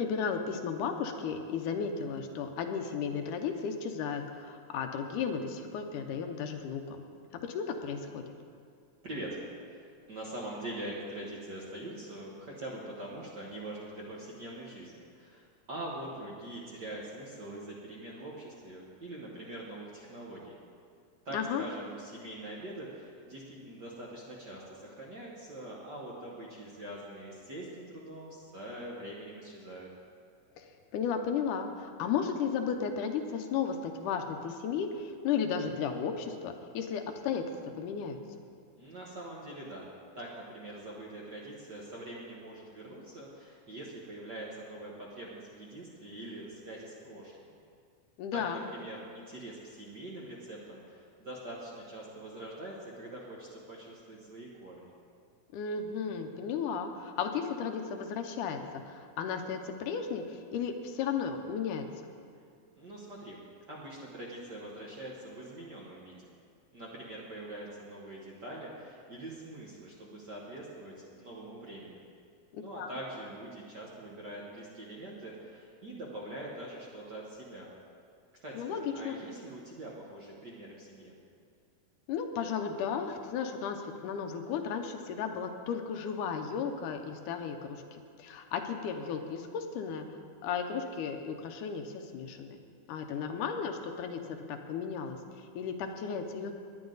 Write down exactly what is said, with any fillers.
Прибирала письма бабушки и заметила, что одни семейные традиции исчезают, а другие мы до сих пор передаем даже внукам. А почему так происходит? Привет! На самом деле традиции остаются, хотя бы потому, что они важны для повседневной жизни. А вот другие теряют смысл из-за перемен в обществе или, например, новых технологий. Так Ага, скажем, семейные обеды действительно достаточно часто сохраняются, а вот обычаи, связанные с сельским трудом, со временем исчезают. поняла, поняла. А может ли забытая традиция снова стать важной для семьи, ну или даже для общества, если обстоятельства поменяются? На самом деле, да. Так, например, забытая традиция со временем может вернуться, если появляется новая потребность в единстве или связи с прошлым. Так, Да. например, интерес к семейным рецептам достаточно часто возрождается, когда хочется почувствовать свои корни. Мгм, поняла. А вот если традиция возвращается, она остается прежней или все равно меняется? Ну смотри, обычно традиция возвращается в измененном виде. Например, появляются новые детали или смыслы, чтобы соответствовать новому времени. Ну а также люди часто выбирают близкие элементы и добавляют даже что-то от себя. Кстати, Ну, а логично. есть ли у тебя похожие примеры в семье? Ну, пожалуй, да. Ты знаешь, у нас вот на Новый год раньше всегда была только живая елка и старые игрушки. А теперь елка искусственная, а игрушки и украшения все смешанные. А это нормально, что традиция так поменялась? Или так теряется ее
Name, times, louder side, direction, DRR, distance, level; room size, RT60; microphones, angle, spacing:
voice 1, 0.0-7.0 7.3-8.2 21.3-21.6 30.6-38.2 48.2-48.6 55.5-58.6 58.9-61.9 72.5-72.9 78.5-79.2 82.1-90.1 90.4-92.6 92.9-96.5, left 6 dB, 80° left, 5 dB, 2.3 m, -34 dB
voice 2, 9.0-9.4 9.6-20.6 21.2-29.9 38.7-39.9 40.1-47.5 48.3-54.9 62.7-63.4 63.7-66.3 66.7-72.0 72.6-77.7 78.3-81.1, right 1 dB, 45° right, -4 dB, 1.5 m, -44 dB
19.5 x 10.0 x 4.0 m, 2.2 s
omnidirectional pair, 3.7 m